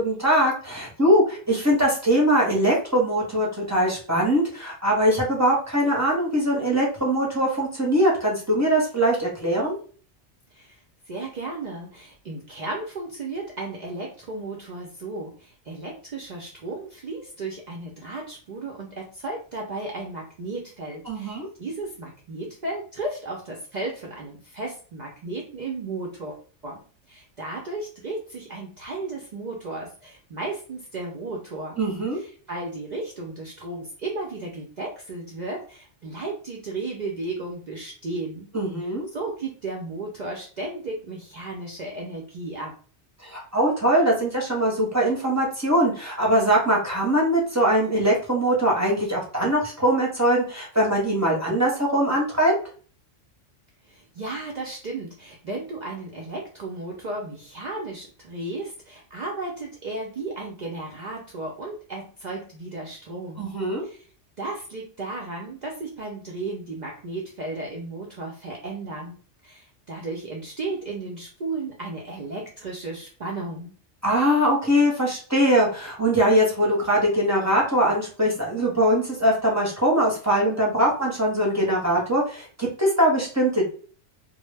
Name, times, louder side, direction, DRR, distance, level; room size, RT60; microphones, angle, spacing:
voice 1, 0.0-9.7 21.1-21.5 31.8-32.2 38.5-39.1 43.2-52.5 63.4-63.8 74.0-83.7, right 1 dB, 20° right, -3 dB, 0.6 m, -22 dB
voice 2, 11.1-26.3 26.6-26.8 27.1-31.8 32.1-38.5 38.8-42.7 53.8-63.5 63.8-64.0 64.4-69.2 69.4-73.7, right 2 dB, 65° right, -1 dB, 0.4 m, -34 dB
2.1 x 2.0 x 3.1 m, 0.42 s
omnidirectional pair, 1.2 m